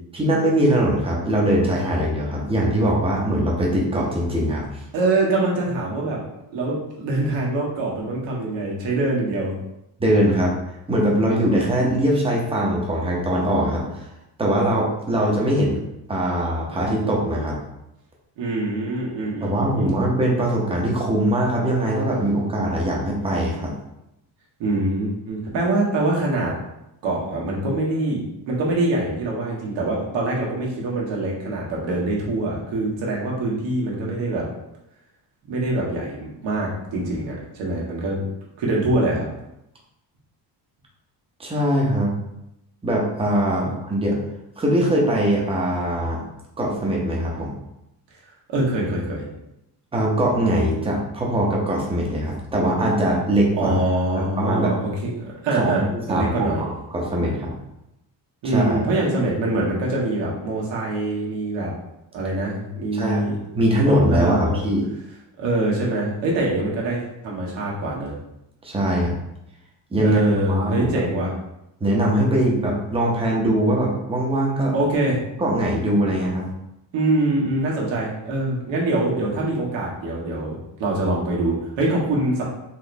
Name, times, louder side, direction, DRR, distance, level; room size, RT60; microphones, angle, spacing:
voice 1, 0.1-4.8 10.0-10.6 10.9-14.0 14.4-15.8 16.1-17.6 19.4-23.7 41.4-42.1 42.8-44.2 44.6-46.2 46.6-47.5 49.9-53.8 54.2-54.7 55.6-57.5 58.5-58.8 62.9-63.2 63.5-64.9 68.6-69.1 69.9-70.2 70.5-70.9 71.8-74.7 75.4-76.5, right 1 dB, 15° right, -2 dB, 0.6 m, -21 dB
voice 2, 4.9-6.2 6.5-9.5 18.4-20.0 24.6-26.5 27.0-28.2 28.5-34.5 35.5-38.2 38.6-39.3 43.6-43.7 48.5-49.2 53.6-56.7 58.4-61.7 62.1-63.3 63.8-64.6 65.4-68.1 70.0-71.3 74.7-75.2 76.9-82.4, right 2 dB, 85° right, -3 dB, 1.3 m, -24 dB
4.0 x 3.2 x 2.6 m, 0.85 s
cardioid pair, 175°, 44 cm